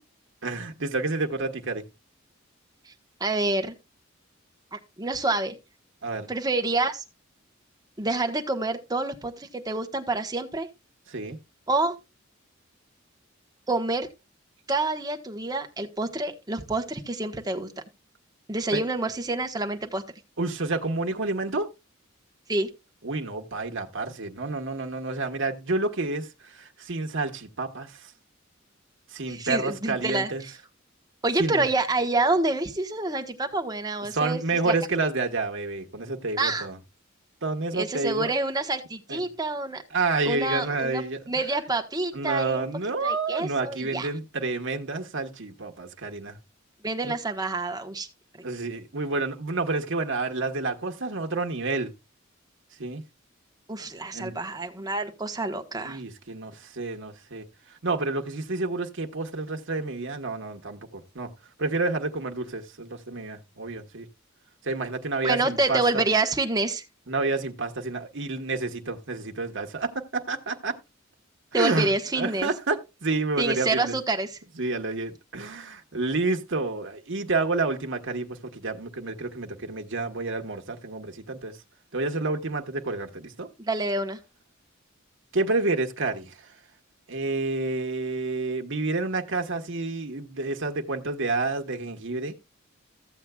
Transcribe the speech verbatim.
Listo, ¿qué se te ocurre a ti, Karen? A ver, no suave. A ver, ¿Preferirías dejar de comer todos los postres que te gustan para siempre sí. o comer cada día de tu vida el postre, los postres que siempre te gustan? Desayuno, Pe- almuerzo y cena, solamente postre. Uy, o sea, ¿como único alimento? Sí. Uy, no, paila, parce. No, no, no, no, no, no. O sea, mira, yo lo que es sin salchipapas, sin Sí, perros de de la... calientes, Oye, pero sin... allá, allá donde viste esa salchipapa buena, o sea, Son es la mejores que las de allá, bebé. Con eso te digo Ah, todo. Con eso eso te seguro es digo. una eh, salchichita, una, Ay, una, una ay, media papita y no, un no, poquito de no, queso aquí y ya. venden tremendas salchipapas, Karina. Venden la salvajada. Uy. Sí, muy bueno. No, no, pero es que, bueno, a ver, las de la costa son otro nivel, ¿sí? Uf, la En- salvajada es una cosa loca. y es que no sé, no sé. No, pero lo que sí estoy seguro es que postre el resto de mi vida, no, no, tampoco, no. Prefiero dejar de comer dulces el resto de mi vida, obvio, sí. O sea, imagínate una vida Bueno, sin te, te pasta, volverías fitness. una vida sin pasta, sin nada. Y necesito, necesito descansar. Te volverías fitness. Sí, me Sin volvería cero fitness. azúcares. Sí, a la bien. Listo. Y te hago la última, Cari, pues porque ya me- me- creo que me toca irme ya. Voy a ir a almorzar, tengo hombrecita, entonces te voy a hacer la última antes de colgarte, ¿listo? Dale de una. ¿Qué prefieres, Cari? Eh, ¿vivir en una casa así, de esas de cuentos de hadas, de jengibre?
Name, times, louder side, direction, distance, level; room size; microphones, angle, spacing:
voice 1, 0.4-1.9 6.0-6.3 11.1-11.4 18.7-18.8 20.4-21.7 23.0-27.9 29.1-30.4 31.4-31.6 34.1-36.8 37.4-38.3 39.1-39.2 39.9-41.2 42.1-46.4 47.0-47.1 48.4-51.9 52.8-53.0 54.1-54.3 55.8-57.5 57.8-61.3 61.6-64.1 64.6-66.0 67.1-70.8 71.5-74.0 74.6-81.6 81.9-83.5 85.3-86.3 87.1-92.3, right 3 dB, 65° right, 1.3 m, -29 dB
voice 2, 3.2-3.7 4.7-5.6 6.3-7.0 8.0-10.7 11.7-11.9 13.7-14.1 14.7-17.7 18.5-20.0 22.5-22.7 29.3-30.3 31.2-34.7 36.4-36.7 37.7-39.8 40.2-42.7 43.0-44.1 46.8-48.1 53.7-56.0 65.2-66.8 71.5-72.5 73.4-74.4 83.6-84.2, right 2 dB, 20° right, 1.2 m, -27 dB
15.0 x 7.9 x 2.3 m
head